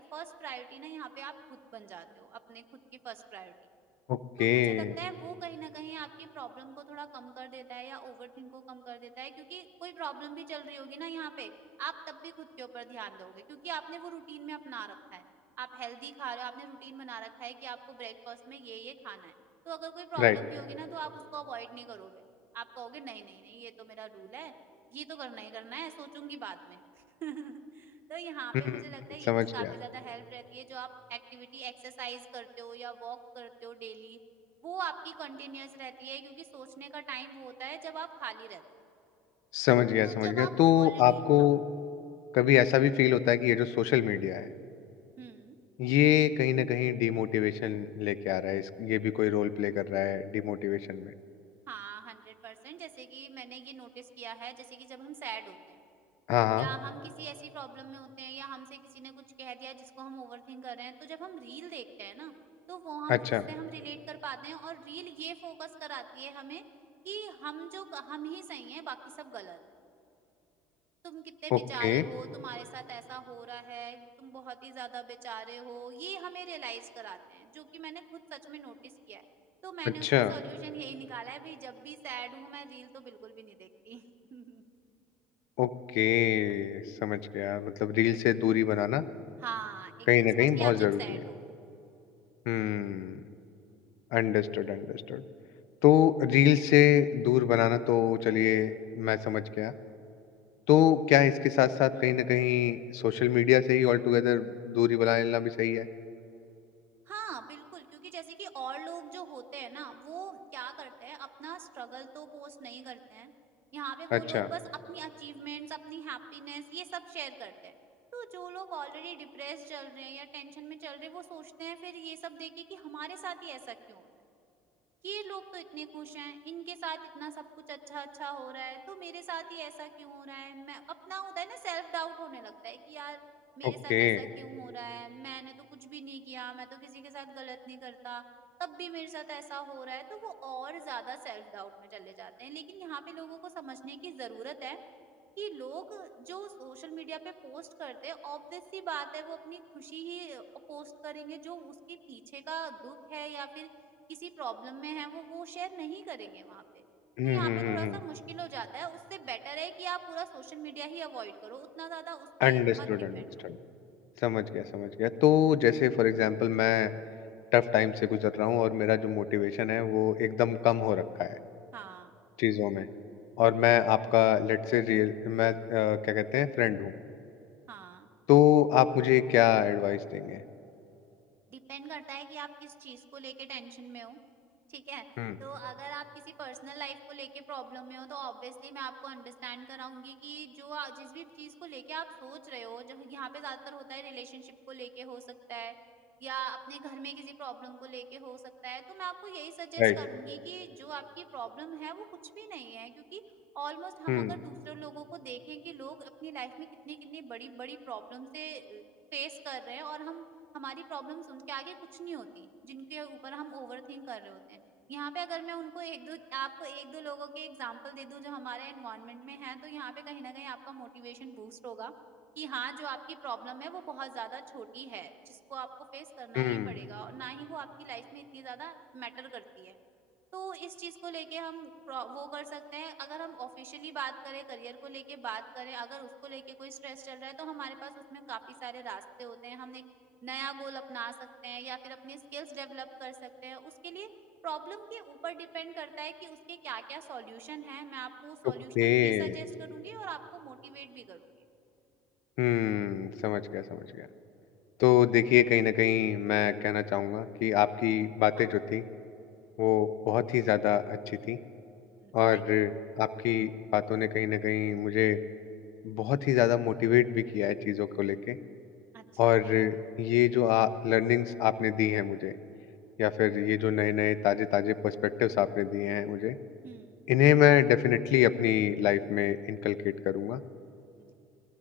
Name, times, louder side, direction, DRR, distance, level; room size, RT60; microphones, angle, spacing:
voice 1, 0.0-2.6 2.9-3.5 4.4-11.5 11.8-15.2 15.6-19.3 19.6-22.2 22.5-24.5 24.9-34.2 34.6-38.6 40.0-41.5 42.8-42.9 45.2-45.5 51.7-55.8 56.6-62.3 62.7-66.6 67.0-69.6 71.0-79.2 79.6-84.0 84.3-84.6 89.4-90.1 90.4-91.4 101.9-102.3 107.1-113.3 113.7-117.7 118.1-124.1 125.0-133.2 133.6-138.2 138.6-144.8 145.4-153.7 154.1-156.8 157.2-163.5 171.7-172.1 177.7-178.1 181.5-184.2 184.7-185.1 185.4-195.7 196.2-203.2 203.5-208.8 209.1-210.2 210.5-214.6 214.9-221.9 222.4-229.8 230.3-239.8 240.2-244.1 244.4-251.2 258.4-258.5 262.0-262.5 268.9-269.1 269.4-269.6 276.6-277.1 281.0-281.1, right 7 dB, 45° right, 7 dB, 1.0 m, -42 dB
voice 2, 4.1-4.9 20.2-20.4 29.3-29.7 39.5-41.6 42.3-44.5 45.8-51.1 56.3-56.7 63.1-63.4 71.5-72.0 80.0-80.3 85.6-89.0 90.1-91.0 92.5-93.2 94.1-95.2 95.8-99.7 100.7-105.9 114.1-114.5 133.6-134.2 157.2-157.9 162.4-163.6 164.2-166.9 167.5-171.4 172.4-172.9 173.4-176.9 178.3-180.4 185.2-185.3 199.8-200.0 204.1-204.3 226.3-226.8 248.8-249.4 252.4-254.1 254.8-258.8 259.6-261.4 262.1-265.2 265.8-268.4 269.2-272.3 273.0-276.4 277.1-280.4, left 12 dB, 75° left, 16 dB, 0.5 m, -26 dB
22.5 x 21.0 x 2.5 m, 2.8 s
supercardioid pair, 95°, 5 cm